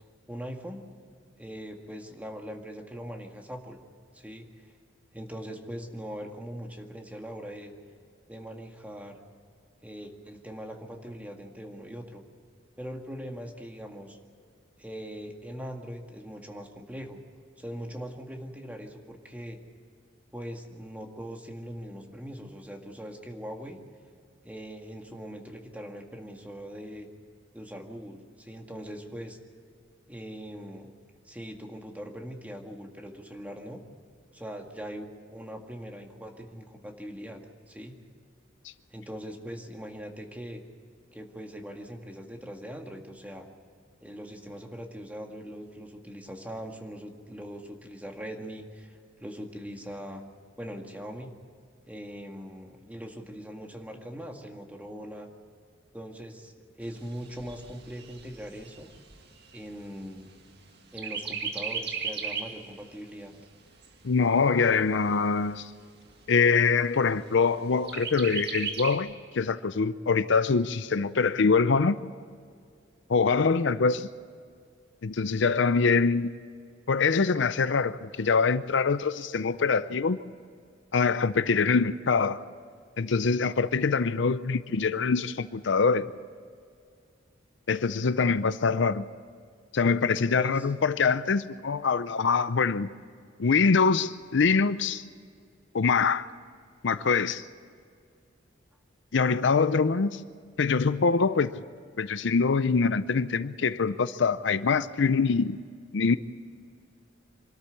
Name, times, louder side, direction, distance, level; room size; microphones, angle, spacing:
voice 1, 0.3-0.8 1.4-3.8 4.1-4.7 5.1-7.7 8.3-9.2 9.8-12.2 12.8-14.2 14.8-17.2 17.6-19.6 20.3-23.8 24.4-27.1 27.5-29.4 30.1-30.9 31.3-33.8 34.3-37.4 37.7-38.0 38.9-40.6 41.1-43.5 44.0-50.2 50.6-51.3 51.9-55.3 55.9-56.5 56.8-58.9 59.5-60.3 60.9-63.3 90.4-90.7, equal, 10° right, 1.9 m, -41 dB
Chirp tweet, 56.8-60.6 61.0-62.6 63.1-63.2 63.5-64.5 65.1-65.2 65.5-65.6 66.1-66.6 67.9-68.9, right 6 dB, 60° right, 2.0 m, -36 dB
voice 2, 64.0-65.7 66.3-72.0 73.1-74.1 75.0-76.3 76.9-80.2 80.9-82.4 83.0-86.1 87.7-89.1 89.7-92.9 93.4-95.0 95.7-96.3 96.8-97.4 99.1-100.2 100.6-101.6 102.0-105.6 105.9-106.2, left 5 dB, 65° left, 0.6 m, -24 dB
25.0 x 13.0 x 8.3 m
head